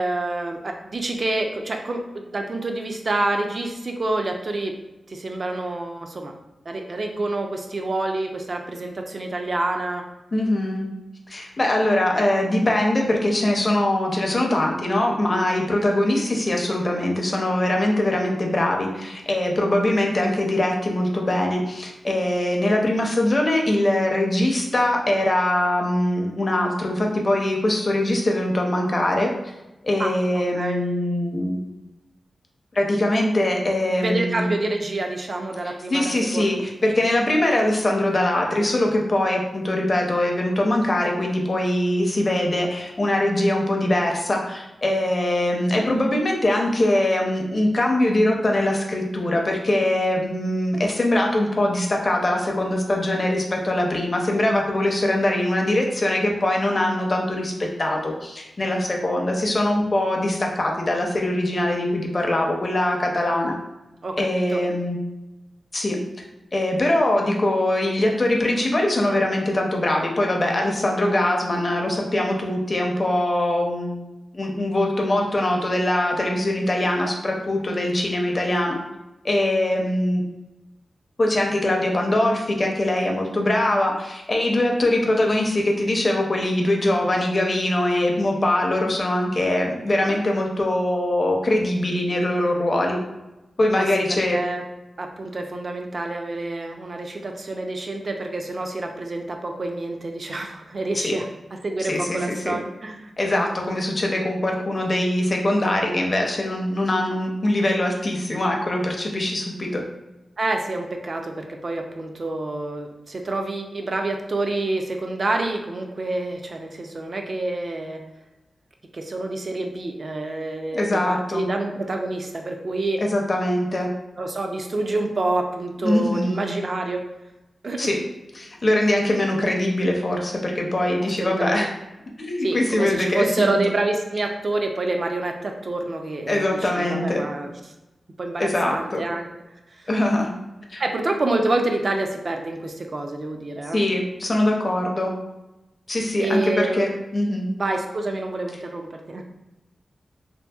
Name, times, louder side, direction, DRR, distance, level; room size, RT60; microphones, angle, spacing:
voice 1, 0.0-4.8 5.1-6.3 6.7-10.0 30.0-30.8 34.0-36.6 64.0-64.6 93.7-94.6 95.0-103.1 110.4-118.0 118.9-123.0 124.2-127.0 127.6-128.0 131.0-131.6 132.4-137.5 138.2-139.3 139.7-139.9 140.8-143.8 146.2-146.9 147.6-149.2, right 2 dB, 50° right, 3 dB, 0.4 m, -27 dB
voice 2, 10.3-10.9 11.3-29.3 29.8-31.6 32.7-34.5 35.9-63.5 64.2-65.0 65.7-66.0 66.5-74.0 74.3-78.8 79.2-80.2 81.2-93.0 93.6-94.4 100.9-101.2 101.8-102.6 103.2-109.8 120.7-121.5 123.0-123.9 125.8-126.5 127.8-128.0 128.4-131.7 132.2-133.6 136.3-137.2 138.4-139.0 139.9-140.3 140.7-140.8 143.7-145.1 145.9-147.5, left 1 dB, 35° left, 1 dB, 0.5 m, -22 dB
2.7 x 2.6 x 2.3 m, 1.0 s
wide cardioid pair, 105°, 0 cm